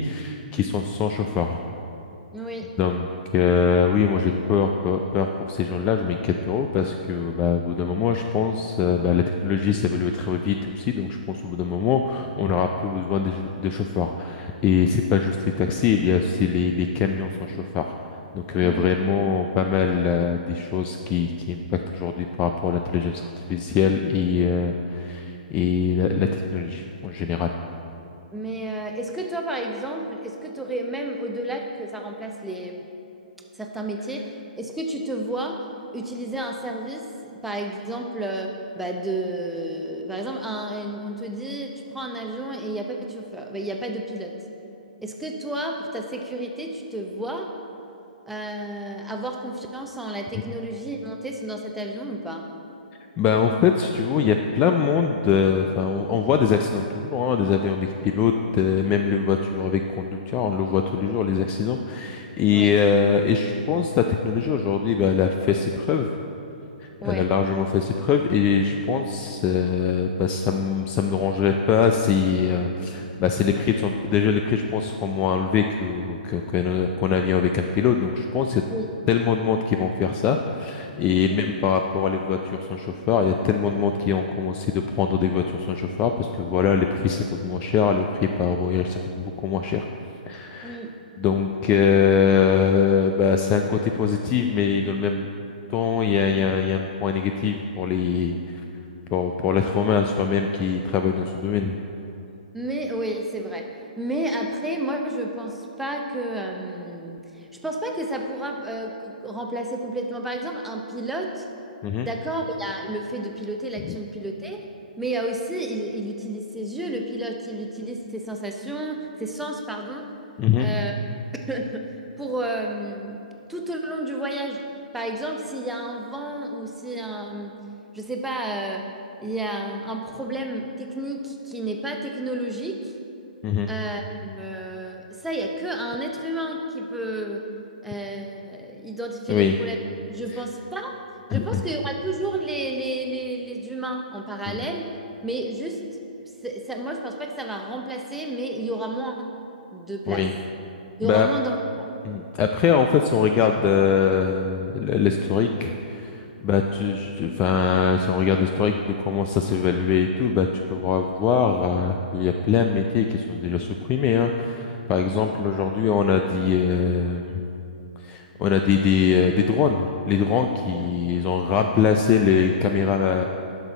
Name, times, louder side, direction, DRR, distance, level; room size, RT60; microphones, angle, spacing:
voice 1, 0.0-1.6 2.8-3.1 3.3-17.9 18.3-23.2 23.5-27.5 53.2-66.1 66.8-78.6 79.1-89.9 90.3-90.8 91.2-95.3 95.7-98.6 99.1-101.8 111.8-112.1 113.8-114.0 120.4-120.8 133.4-133.7 139.3-139.5 140.3-140.4 141.3-141.6 144.5-144.7 150.1-150.3 151.0-151.3 152.0-167.4 168.0-173.2, left 6 dB, 25° left, 4 dB, 0.4 m, -22 dB
voice 2, 2.3-2.7 18.6-18.9 28.3-32.8 33.6-35.6 35.9-44.4 45.0-47.5 48.3-52.5 62.5-62.8 67.0-67.3 78.7-78.9 81.3-81.5 90.6-90.9 101.3-101.4 102.5-103.7 104.0-111.5 112.0-114.6 115.0-120.1 120.6-120.9 121.5-121.9 122.2-123.2 123.5-124.6 124.9-127.5 127.9-128.9 129.2-132.9 133.7-137.4 137.8-139.8 140.1-140.9 141.3-144.9 145.2-145.8 146.4-149.3 149.7-150.3 151.0-151.9 165.1-165.3 170.7-170.8, right 1 dB, 5° right, 1 dB, 0.7 m, -31 dB
11.0 x 6.2 x 4.1 m, 2.9 s
hypercardioid pair, 140°, 5 cm